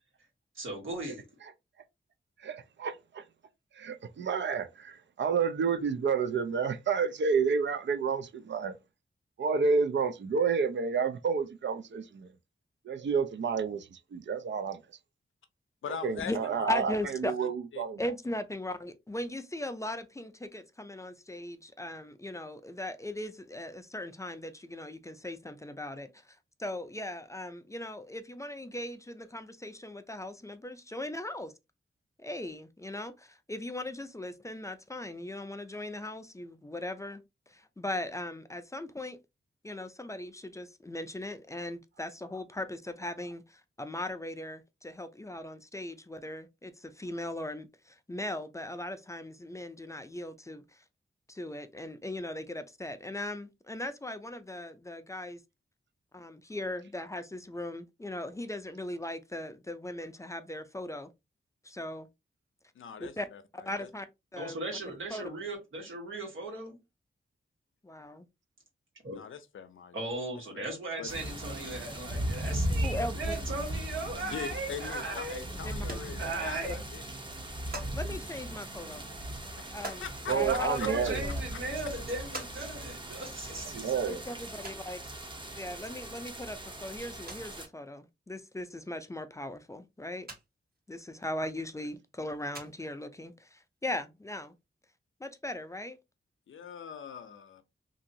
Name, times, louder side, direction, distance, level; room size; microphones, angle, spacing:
voice 1, 0.5-1.2 64.4-66.7 69.0-69.2 69.9-75.4 76.2-76.8 80.3-83.9, right 2 dB, 85° right, 1.4 m, -37 dB
voice 2, 2.4-3.2 3.8-8.8 9.4-12.3 12.9-14.8 15.9-17.0 17.2-18.0 80.3-81.2 83.7-84.2, right 5 dB, 65° right, 0.4 m, -30 dB
voice 3, 15.8-16.3 16.6-16.7 17.7-17.8 62.7-63.9 69.1-70.0 70.5-70.7 71.0-71.1 74.2-77.0 79.6-81.1 81.5-81.6 96.5-97.6, left 7 dB, 85° left, 0.5 m, -42 dB
voice 4, 16.7-17.3 18.0-31.5 32.2-37.2 37.5-39.2 39.6-50.8 51.3-55.4 56.1-61.1 61.6-62.1 63.0-63.3 63.5-64.1 64.3-64.6 65.1-65.3 67.8-68.3 72.8-73.3 75.6-76.0 76.6-76.7 77.9-79.1 79.7-81.0 84.1-85.0 85.6-90.3 90.9-94.5 95.2-96.0, left 1 dB, 15° left, 0.4 m, -39 dB
sound 1, 71.1-87.7, right 1 dB, 25° right, 0.7 m, -38 dB
sound 2, 75.9-76.7 77.0-77.1 77.3-77.9 78.4-80.1 80.9-81.0 81.5-81.6 82.3-82.6 82.8-82.9 84.6-84.8 86.0-86.1 86.5-86.6 86.8-86.9 87.3-87.5 88.9-89.0 89.4-89.5 90.3-90.4 90.7-90.8 92.1-92.2 92.5-93.0 93.9-94.0 94.2-94.3 94.4-94.5, right 1 dB, 50° right, 1.1 m, -44 dB
2.8 x 2.6 x 2.6 m
wide cardioid pair, 80°, 20 cm